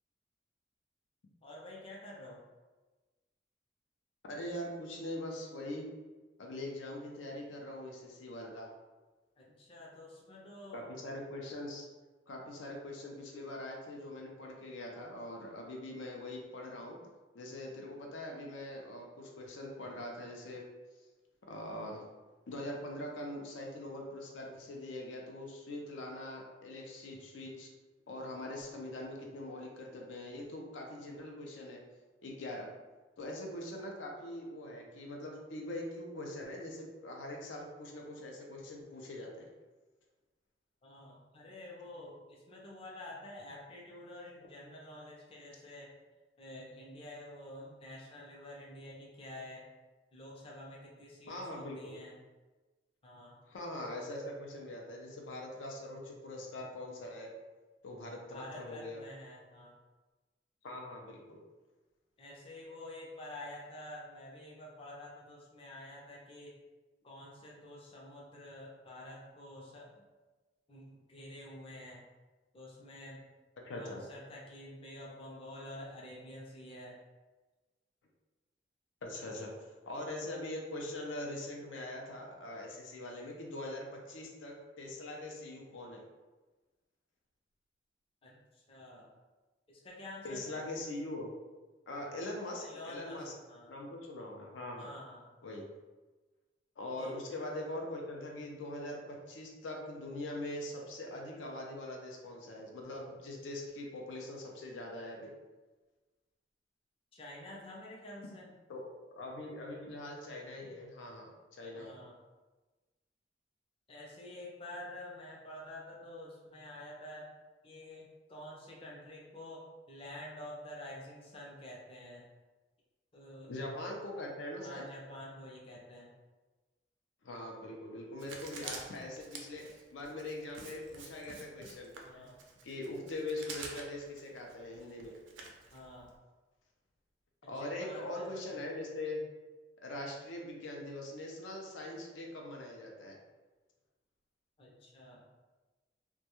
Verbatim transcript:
और भाई क्या कर रहे हो? अरे यार कुछ नहीं, बस वही अगले एग्जाम की तैयारी कर रहा हूँ, एसएससी वाला। अच्छा, तो उसमें तो। काफी सारे क्वेश्चंस काफी सारे क्वेश्चन पिछली बार आए थे जो मैंने पढ़ के गया था, और अभी भी मैं वही पढ़ रहा हूँ। जैसे तेरे को पता है, अभी मैं अ, कुछ क्वेश्चन पढ़ रहा था। जैसे आ, दो हज़ार पंद्रह का साहित्य नोबेल पुरस्कार किसे दिया गया, तो वो स्वीतलाना एलेक्सीविच। और हमारे संविधान में कितने मौलिक कर्तव्य हैं, ये तो काफी जनरल क्वेश्चन है। ग्यारह। तो ऐसे क्वेश्चन ना काफी वो है कि मतलब पी वाई क्यू क्वेश्चन है, जैसे हर एक साल कुछ ना कुछ ऐसे क्वेश्चन पूछे जाते हैं। हाँ, अरे वो इसमें तो वो वाला आता है एप्टीट्यूड और जनरल नॉलेज के जैसे अ, इंडिया वो नेशनल रिवर इंडिया की क्या है, लोकसभा में कितनी हाँ सीट्स हाँ होती बिल्कुल। हैं। हाँ। हाँ हाँ, ऐसा ऐसा क्वेश्चन भी आता है, जैसे भारत का सर्वोच्च पुरस्कार कौन सा है, तो भारत रत्न भारत हो गया। रत्न है, हाँ। हाँ हाँ बिल्कुल। ऐसे ही वो एक बार आया था, मैं भी एक बार पढ़ रहा था तो उसमें आया था कि कौन से दो समुद्र भारत को स, घेरे हुए हैं। तो उसमें अच्छा वो अच्छा। आंसर था कि बे ऑफ बंगाल और अरेबियन सी है। अच्छा अच्छा। और ऐसे अभी एक क्वेश्चन रिसेंट में आया था एसएससी वाले में कि दो हज़ार पच्चीस तक टेस्ला के सीईओ कौन है। अच्छा, इसका क्या आंसर था? टेस्ला के CEO Elon Musk. Elon Elon Musk, Musk हाँ। नाम तो सुना होगा, हाँ हाँ। हाँ हाँ। वही। और ठीक। उसके बाद एक और क्वेश्चन था कि दो हज़ार पच्चीस तक दुनिया में सबसे अधिक आबादी वाला देश कौन सा है, मतलब जिस देश की पॉपुलेशन सबसे ज्यादा है अभी। चाइना था मेरे ख्याल से। तो अभी अभी फिलहाल चाइना ही है, हाँ हाँ चाइना ही। हाँ। ऐसे ही एक बार मैं पढ़ रहा था तो उसमें आया था कि कौन सी कंट्री को land of the rising sun कहते हैं। तो जापान को कहते हैं ना हाँ, शायद। जापान को ये कहते हैं। हाँ बिल्कुल बिल्कुल, मेरे को भी याद था, ऐसे पिछले बार मेरे एग्जाम में पूछा गया था क्वेश्चन हाँ कि उगते हुए सूरज का देश किसे कहते हैं हिंदी में। हाँ। और एक जापान और का। क्वेश्चन है, जैसे राष्ट्रीय विज्ञान दिवस, नेशनल साइंस डे कब मनाया जाता है। अच्छा,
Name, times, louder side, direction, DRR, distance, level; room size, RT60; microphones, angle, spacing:
voice 1, 1.4-2.4 9.4-10.9 40.8-45.9 46.4-49.7 50.1-52.2 53.0-53.4 58.3-59.8 62.2-66.6 67.0-70.0 70.7-72.0 72.5-73.2 73.8-77.0 88.2-89.1 89.7-90.6 92.6-93.7 94.8-95.3 97.0-97.2 107.1-108.5 111.7-112.2 113.9-117.3 117.6-122.3 123.1-123.5 124.6-126.1 132.0-132.4 135.7-136.1 137.4-138.6 144.6-145.3, left 1 dB, 30° left, -3 dB, 0.4 m, -49 dB
voice 2, 4.2-5.9 6.4-8.7 10.7-11.9 12.3-17.0 17.3-20.6 21.5-22.0 22.5-27.7 28.1-31.8 32.2-32.7 33.2-39.5 51.3-51.9 53.5-57.3 57.8-59.0 60.6-61.4 73.6-74.0 79.0-79.5 79.9-86.0 90.2-91.3 91.9-93.3 93.7-94.9 95.4-95.6 96.8-105.3 108.7-108.8 109.1-112.0 123.5-124.9 127.2-132.3 132.6-135.2 137.5-139.2 139.8-143.2, left 1 dB, 85° left, 0 dB, 0.5 m, -42 dB
Writing, 128.2-136.2, right 4 dB, 85° right, 0.4 m, -48 dB
2.2 x 2.2 x 2.9 m, 1.2 s
head